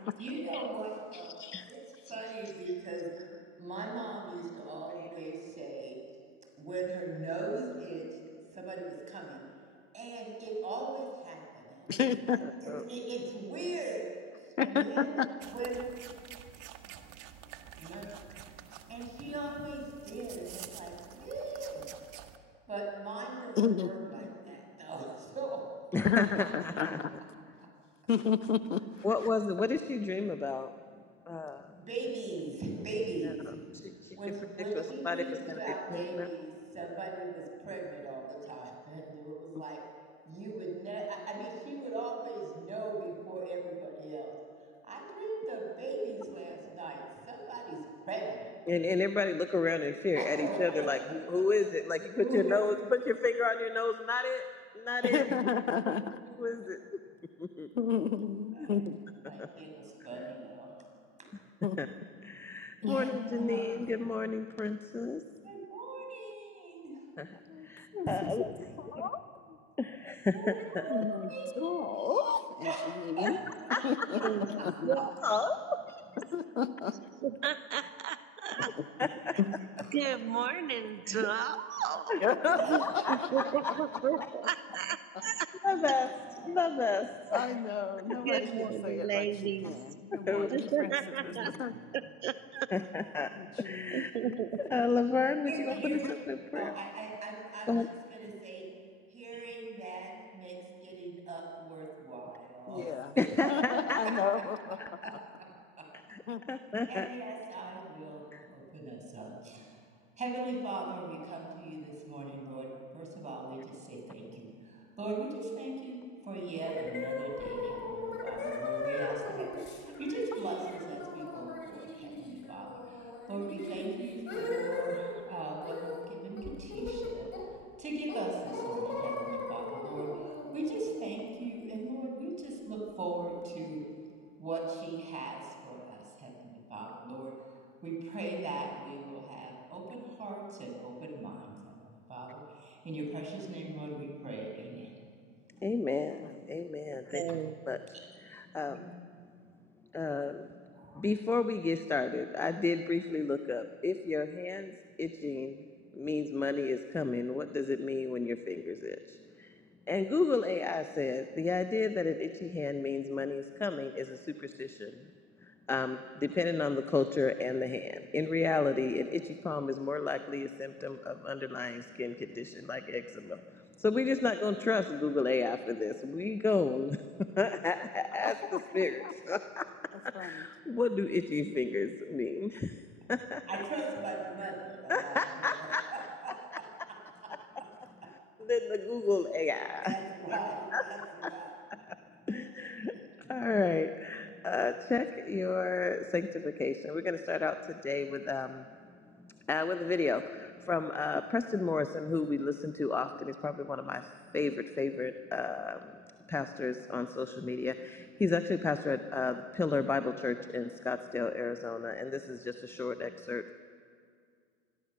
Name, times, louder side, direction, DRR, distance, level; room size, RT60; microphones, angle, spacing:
voice 1, 0.2-1.8 2.1-3.3 3.6-5.9 6.6-8.2 8.5-9.4 9.9-12.0 12.3-14.0 14.3-15.1 15.5-15.8 17.8-18.0 18.9-21.9 22.7-25.6 31.8-33.6 34.1-39.8 40.3-44.3 44.8-48.5 50.1-51.1 52.2-52.6 55.0-55.1 58.5-58.9 59.3-60.7 62.8-63.6 65.4-67.0 68.0-68.2 70.3-71.8 72.6-72.8 73.2-73.4 73.6-73.7 74.6-74.7 77.8-77.9 78.4-78.6 82.6-83.0 86.3-86.8 87.3-87.6 87.8-88.1 90.3-90.5 90.8-91.5 95.5-96.1 96.5-97.8 98.1-98.6 99.1-100.5 100.8-102.9 103.4-104.4 105.0-105.1 105.8-105.9 106.9-108.2 108.5-109.7 110.2-116.0 116.2-119.5 120.0-127.5 127.8-133.8 134.4-137.5 137.8-141.7 142.1-144.9 148.7-148.8 150.8-151.0 183.5-186.6 189.8-191.5 192.3-192.7, right 3 dB, 20° right, 1 dB, 6.6 m, -40 dB
voice 2, 11.9-12.4 14.6-15.3 23.6-23.9 26.0-27.1 28.1-29.1 55.0-56.2 57.7-59.0 61.6-61.8 62.8-63.3 67.9-68.1 68.8-69.2 70.8-71.3 71.6-73.4 73.8-74.2 74.5-75.0 76.3-77.0 79.4-79.5 82.2-83.3 87.3-89.3 89.6-90.9 91.2-91.3 91.6-91.7 93.4-94.4 102.7-103.1 103.5-104.8 106.3-106.4 145.9-146.3 178.2-178.6 179.0-179.1 180.1-180.4, left 7 dB, 90° left, 14 dB, 1.0 m, -32 dB
sound 1, 15.4-22.4, right 12 dB, 50° right, 1.7 m, -49 dB
voice 3, 25.9-27.0 29.0-30.7 31.3-31.8 33.7-34.2 34.7-35.6 35.9-36.3 48.7-54.4 54.7-55.5 55.9-56.0 56.4-57.0 57.4-57.7 58.6-58.7 59.4-59.5 61.8-61.9 62.2-65.2 67.2-67.3 67.8-68.5 69.8-70.9 73.2-73.3 73.7-74.3 75.0-76.0 79.0-79.4 81.1-81.3 82.1-82.2 82.8-83.8 85.2-85.3 85.6-86.1 86.4-87.6 88.1-88.4 90.1-90.5 92.7-94.1 94.6-96.7 97.7-97.9 103.2-104.0 104.8-105.1 106.1-106.2 106.5-107.1 108.3-108.5 145.6-147.4 147.7-147.8 148.2-148.9 149.9-150.5 150.9-155.6 155.9-159.5 159.9-164.9 165.4-179.7 180.0-182.8 183.1-183.6 184.9-186.1 186.5-186.6 188.4-189.9 190.3-190.4 190.7-190.8 191.2-191.3 191.9-192.0 192.3-198.6 199.5-206.0 206.3-213.5, left 4 dB, 5° left, 11 dB, 0.6 m, -32 dB
voice 4, 74.2-74.5 74.8-75.4 75.7-75.8 77.2-78.7 79.9-82.2 82.7-82.8 83.1-85.5 88.1-89.8 90.5-91.5 91.9-92.7 93.9-94.8 146.9-147.6, right 10 dB, 75° right, 14 dB, 0.9 m, -34 dB
sound 2, 116.6-125.2 125.6-126.1 126.4-127.6 128.1-131.8, left 3 dB, 30° left, 5.3 m, -38 dB
25.5 x 21.5 x 7.0 m, 2.2 s
hypercardioid pair, 95°, 36 cm